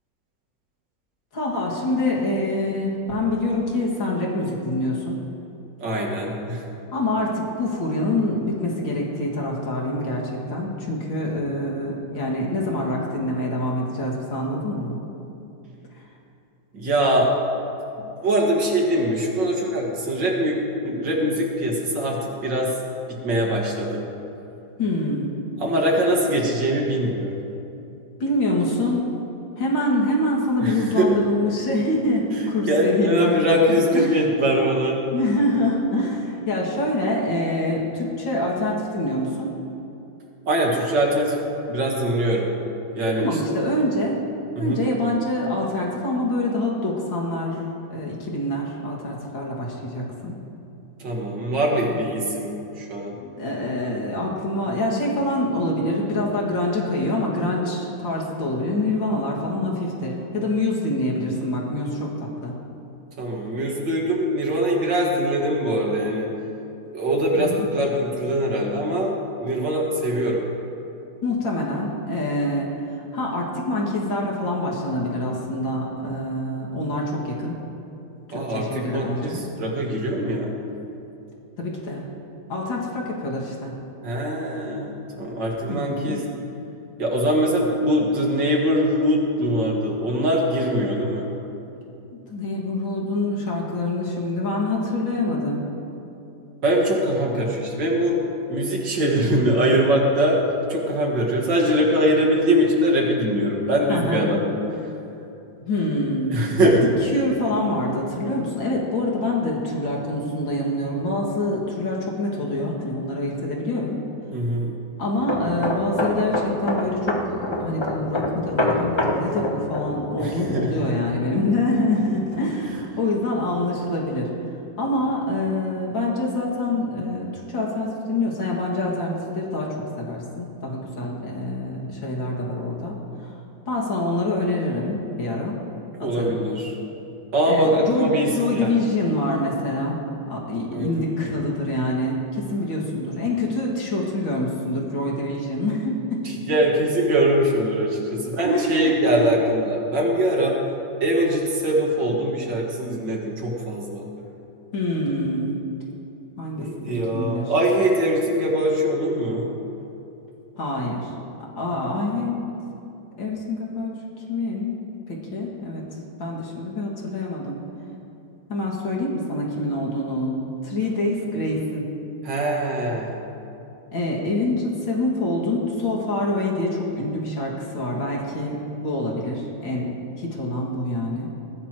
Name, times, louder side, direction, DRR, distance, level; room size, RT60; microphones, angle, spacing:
voice 1, 1.3-5.2 6.9-15.0 24.8-25.3 28.2-29.0 29.6-34.2 35.1-39.5 43.2-44.2 44.6-47.6 47.9-50.3 53.2-62.6 67.3-67.7 71.2-77.6 78.3-79.4 81.6-82.1 82.5-83.8 85.7-86.2 92.1-95.7 103.9-104.3 105.6-114.0 115.0-124.3 124.8-133.3 133.7-135.6 136.0-136.3 137.4-140.0 140.3-146.2 148.4-149.2 154.7-155.6 156.4-157.5 160.6-161.1 161.6-162.4 163.2-163.9 164.3-164.8 165.1-165.8 166.2-167.6 168.5-171.9 173.9-181.3, left 1 dB, 85° left, -3 dB, 3.0 m, -25 dB
voice 2, 5.8-6.6 16.7-17.3 18.0-20.6 20.8-22.7 23.2-24.0 25.6-27.4 30.6-31.1 32.7-35.0 40.5-41.4 41.7-42.5 42.9-43.4 44.6-44.8 51.0-53.1 63.2-66.3 66.9-70.4 78.3-80.5 84.0-86.2 87.0-91.3 96.6-98.2 98.5-100.4 100.7-104.5 106.3-106.9 114.3-114.7 120.2-120.7 136.0-136.8 137.3-138.7 140.7-141.1 146.5-150.6 151.0-154.1 156.6-159.5 172.2-173.2, equal, 70° right, -1 dB, 2.6 m, -22 dB
sound 1, 115.2-122.7 123.0-123.2, left 1 dB, 20° left, 0.8 m, -27 dB
20.0 x 16.0 x 3.1 m, 2.8 s
omnidirectional pair, 2.0 m